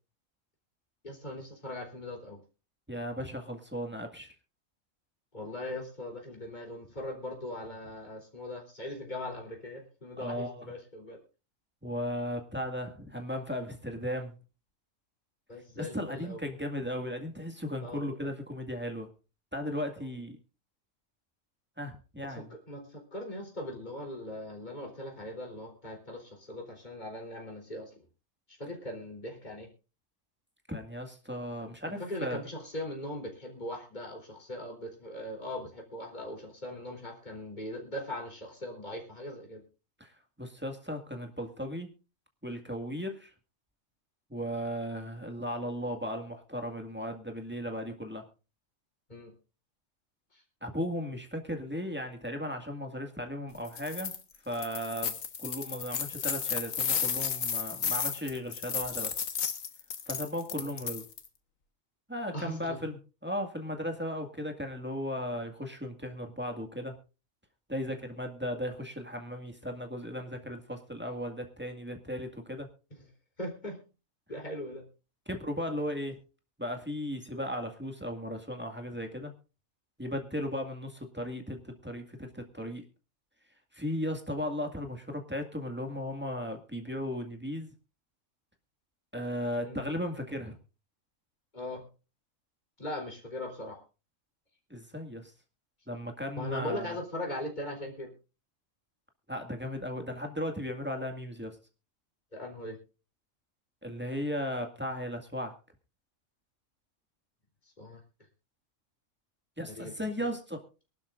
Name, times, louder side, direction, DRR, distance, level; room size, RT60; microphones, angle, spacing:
voice 1, 1.0-2.4 5.3-11.2 15.5-16.4 17.8-18.3 20.0-20.1 22.2-27.9 28.5-29.7 31.8-39.6 49.1-49.3 50.3-50.4 60.6-60.8 62.3-62.9 73.0-73.1 73.4-73.8 74.3-74.9 89.6-89.9 91.5-91.9 92.8-93.8 96.4-98.1 102.3-102.8 107.8-108.0 109.6-110.3, left 1 dB, 35° left, -1 dB, 3.8 m, -40 dB
voice 2, 2.9-4.3 10.2-10.6 11.8-14.4 15.8-19.1 19.5-20.4 21.8-22.5 30.7-32.4 40.0-41.9 42.4-43.3 44.3-48.2 50.6-54.2 54.5-59.2 60.1-61.0 62.1-66.9 67.7-72.7 75.3-76.2 76.6-79.3 80.0-82.9 83.7-87.7 89.1-90.6 94.7-95.3 95.9-97.0 99.3-101.6 103.8-105.5 109.6-110.6, equal, 10° right, 4 dB, 1.9 m, -36 dB
sound 1, 53.6-54.2 54.5-61.3, left 7 dB, 90° left, 1.6 m, -33 dB
23.5 x 12.0 x 2.5 m, 0.33 s
omnidirectional pair, 1.4 m